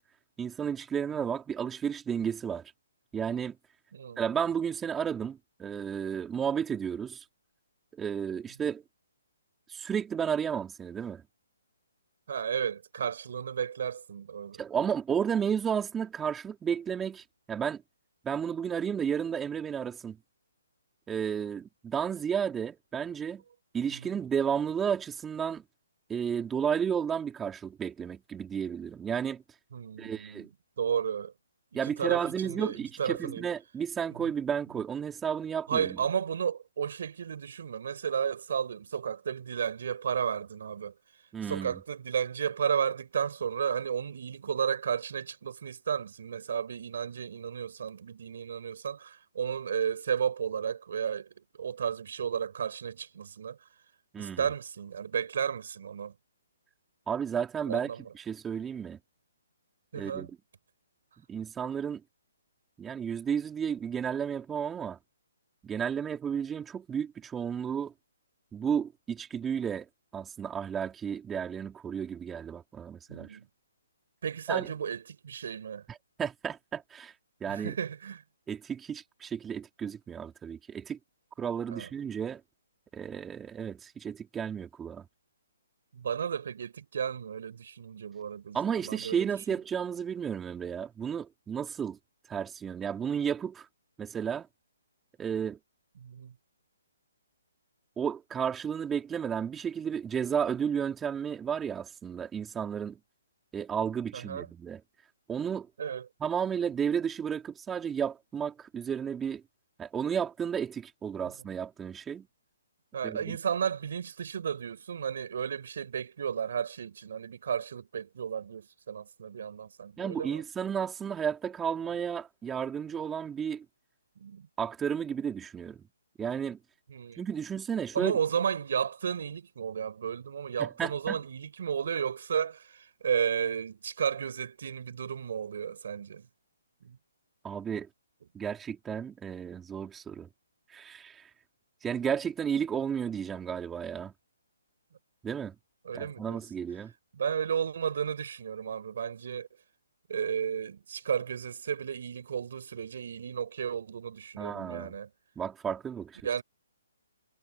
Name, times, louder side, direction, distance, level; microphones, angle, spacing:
voice 1, 0.4-2.7 3.1-3.6 4.2-7.2 8.0-8.8 9.7-11.2 14.6-17.8 18.2-20.2 21.1-23.4 23.7-25.6 26.1-29.4 30.0-30.5 31.7-36.0 41.3-41.8 54.1-54.5 57.1-59.0 59.9-60.3 61.3-62.0 62.8-65.0 65.6-67.9 68.5-73.4 74.5-74.7 75.9-77.1 77.4-77.7 78.5-81.0 81.4-82.4 82.9-85.0 88.5-92.0 92.3-93.7 94.0-94.5 95.2-95.6 98.0-103.0 103.5-104.8 105.3-105.7 106.2-109.4 109.8-112.3 113.0-113.4 120.0-123.6 124.6-125.8 126.2-126.6 127.2-128.1 130.6-131.2 137.4-137.9 138.3-140.3 140.7-141.3 141.8-144.1 145.2-145.5 145.9-146.9 154.4-154.9 155.4-156.2, right 7 dB, 10° right, 3.7 m, -32 dB
voice 2, 3.9-4.3 12.3-14.6 23.9-24.2 29.7-30.5 30.8-31.3 31.8-33.5 34.1-34.2 35.7-40.9 41.5-53.7 54.2-56.1 57.7-58.1 59.9-60.3 73.1-73.5 74.2-75.8 77.5-78.2 81.7-81.9 85.9-89.6 96.0-96.3 104.1-104.5 105.8-106.1 111.2-111.3 112.9-120.4 124.2-124.5 126.9-127.3 127.9-136.3 136.8-137.0 145.8-146.4 147.1-149.5 150.1-155.1 156.2-156.4, right 7 dB, 60° right, 5.4 m, -33 dB
hypercardioid pair, 140°, 0 cm